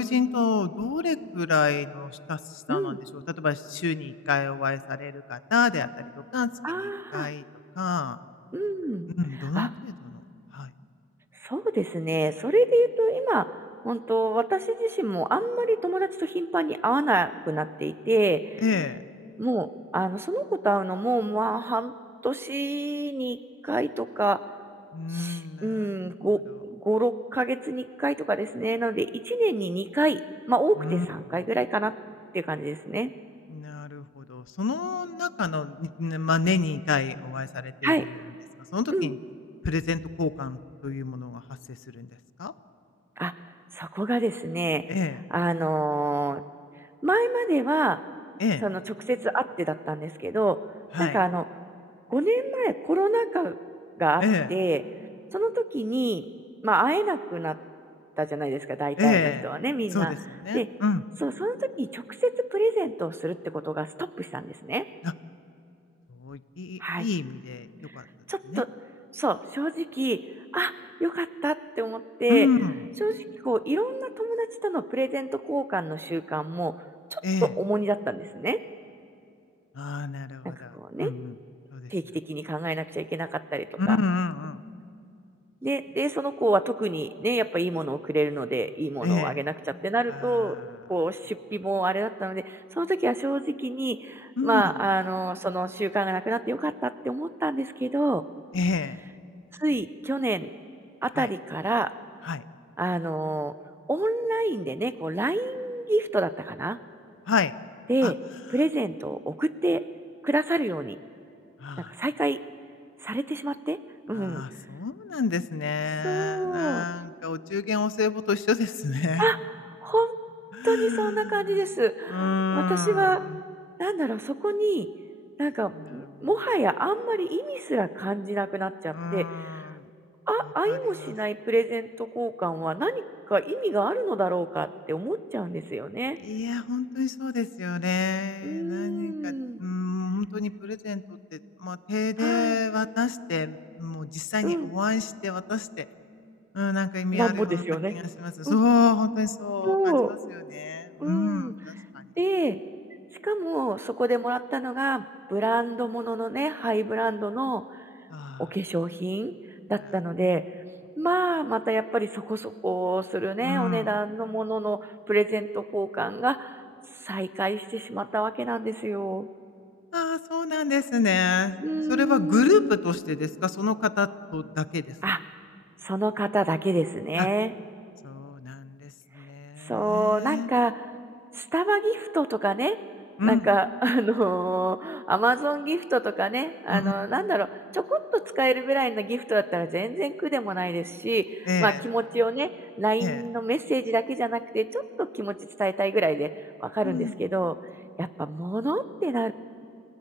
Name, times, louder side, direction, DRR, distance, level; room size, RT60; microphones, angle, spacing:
voice 1, 0.0-2.4 2.7-5.9 6.3-6.5 6.8-7.4 7.8-8.2 9.2-10.2 10.5-10.7 18.6-19.0 24.9-25.9 30.8-31.1 33.5-38.1 38.7-39.2 39.6-41.4 41.9-42.1 42.4-42.5 44.9-45.2 48.4-48.6 50.9-51.2 54.2-54.5 59.0-59.5 59.9-61.0 65.0-65.1 66.2-67.7 67.9-68.0 68.5-68.6 72.3-72.7 77.2-77.5 79.8-81.4 81.7-81.9 83.8-84.6 89.0-89.4 90.1-90.6 94.4-94.6 98.5-99.0 101.2-101.3 102.2-102.4 107.3-107.5 108.0-108.1 111.6-111.9 114.1-119.2 120.5-121.6 122.1-123.4 125.7-126.3 128.9-129.8 130.4-131.1 136.2-141.0 141.3-145.9 146.5-147.6 147.9-150.2 150.5-152.0 158.1-158.4 163.4-163.9 169.9-171.6 171.9-175.0 177.2-177.3 178.0-180.5 183.2-183.5 186.7-186.9 191.5-191.8 193.0-193.2 196.8-197.1, left 5 dB, 80° left, 16 dB, 0.6 m, -27 dB
voice 2, 6.6-7.3 8.5-9.1 9.5-9.7 11.4-13.5 13.8-18.9 19.4-21.9 22.2-23.4 23.6-24.4 25.1-26.4 26.7-30.2 30.5-31.9 32.3-33.1 37.8-38.1 38.9-39.1 43.2-43.3 43.7-44.8 45.3-46.4 47.0-48.0 48.6-48.8 49.1-50.6 51.0-51.4 52.1-53.5 54.0-54.2 54.5-54.8 55.3-56.3 56.6-57.6 58.2-60.1 60.5-60.7 61.2-63.4 63.6-64.9 66.8-67.1 68.3-68.7 69.1-70.2 70.5-70.7 71.0-72.5 73.0-76.7 77.1-78.6 80.4-81.1 81.9-84.0 85.6-90.6 90.9-98.2 99.5-100.5 101.0-101.9 102.8-103.5 103.9-106.8 107.9-108.2 108.5-109.8 110.2-111.0 111.9-112.4 113.0-113.8 114.1-114.4 116.0-116.8 119.2-119.4 119.8-120.1 120.6-123.2 123.8-124.9 125.4-129.7 130.3-136.2 138.4-139.6 142.2-142.6 144.4-144.7 147.1-148.0 148.4-148.6 149.6-150.1 151.0-151.5 152.2-152.6 153.2-157.6 158.4-159.3 159.7-160.4 161.0-166.6 167.0-169.3 171.6-172.8 175.0-175.2 175.8-177.5 179.6-180.7 181.3-182.8 183.2-192.5 192.8-196.3 196.6-197.5 198.0-199.3, right 1 dB, 10° right, 14 dB, 0.5 m, -27 dB
26.5 x 17.5 x 9.0 m, 2.5 s
head